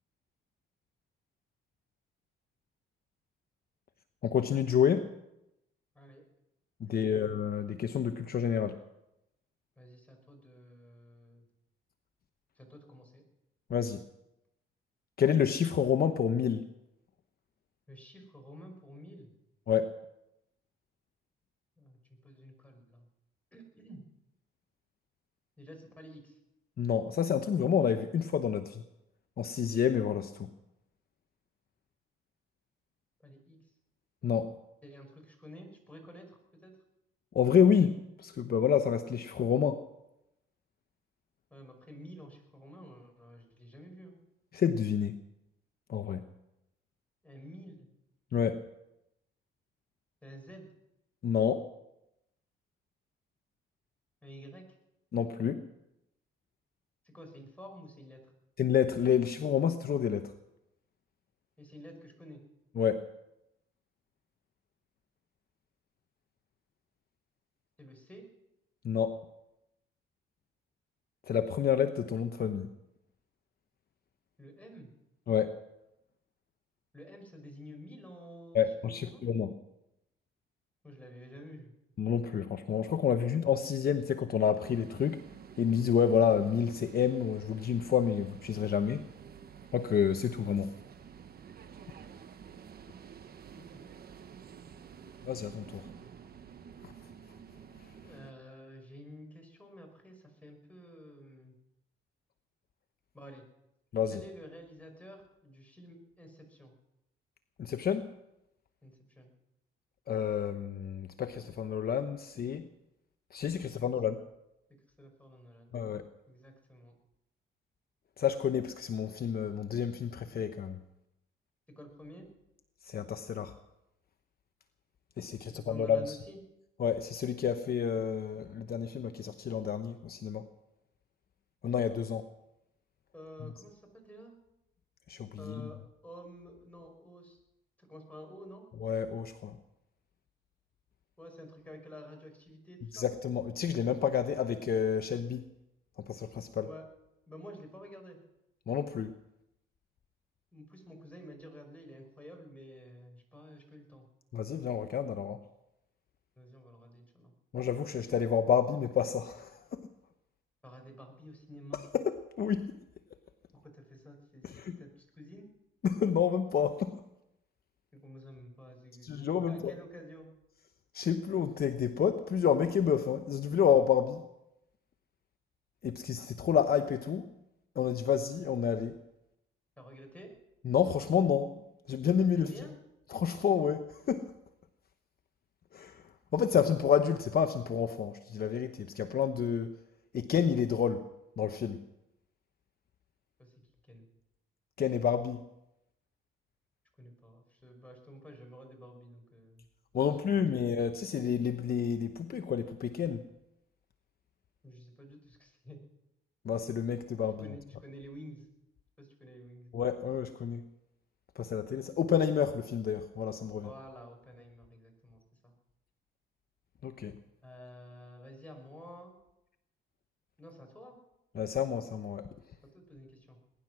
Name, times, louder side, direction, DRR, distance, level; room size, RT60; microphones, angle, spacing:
voice 1, 4.2-5.1 6.8-8.8 13.7-14.0 15.2-16.7 19.7-19.9 26.8-28.8 29.4-30.5 34.2-34.5 37.3-39.8 44.5-45.2 45.9-46.3 48.3-48.6 51.2-51.7 55.1-55.6 58.6-60.3 62.8-63.1 68.8-69.2 71.3-72.7 75.3-75.6 78.5-79.5 82.0-85.2 85.6-89.0 89.7-90.7 95.2-95.9 96.8-96.9 103.9-104.2 107.6-108.1 110.1-112.7 113.3-114.2 115.7-116.1 118.2-120.8 122.8-123.5 125.2-126.2 126.8-130.5 131.6-132.3 135.1-135.7 138.8-139.6 142.9-145.5 146.0-146.7 148.7-149.2 154.3-155.4 157.5-159.9 161.7-162.7 164.4-164.8 165.8-167.0 169.0-169.7 170.9-174.3 175.8-177.3 177.8-179.0 180.6-181.5 181.9-182.5 183.1-184.3 185.7-189.7 190.1-191.1 191.4-191.8 194.8-195.4 199.9-203.2 206.4-207.5 209.7-210.6 211.4-213.7 216.8-217.2 221.3-222.3, left 8 dB, 50° left, 9 dB, 0.9 m, -29 dB
voice 2, 6.8-7.2 9.8-11.5 12.5-13.2 17.9-19.4 21.8-23.1 23.5-24.0 25.6-26.4 33.2-33.7 34.8-36.7 41.5-44.2 47.2-47.9 50.2-50.7 54.2-54.8 57.0-58.3 61.6-62.4 67.8-68.2 74.4-74.9 76.9-78.6 78.9-79.2 80.8-81.7 93.5-93.9 98.0-101.6 103.1-103.4 104.1-106.7 108.8-109.3 113.6-113.9 115.0-115.8 116.3-116.9 121.8-122.3 125.4-126.4 133.1-134.3 135.4-137.4 137.8-138.7 141.2-143.1 146.6-146.9 147.3-148.2 150.5-154.1 156.4-157.3 160.6-161.8 163.5-165.5 167.9-170.3 179.8-180.3 182.4-182.8 193.4-193.5 193.9-194.1 197.0-199.7 200.1-200.2 204.6-205.8 207.4-208.5 209.0-209.7 213.6-215.5 217.4-219.2 220.4-221.0 222.7-223.4, equal, 5° left, 3 dB, 5.4 m, -51 dB
sound 1, 84.6-98.3, right 7 dB, 50° right, 1.4 m, -51 dB
20.5 x 11.5 x 6.3 m, 0.86 s
cardioid pair, 90°, 20 cm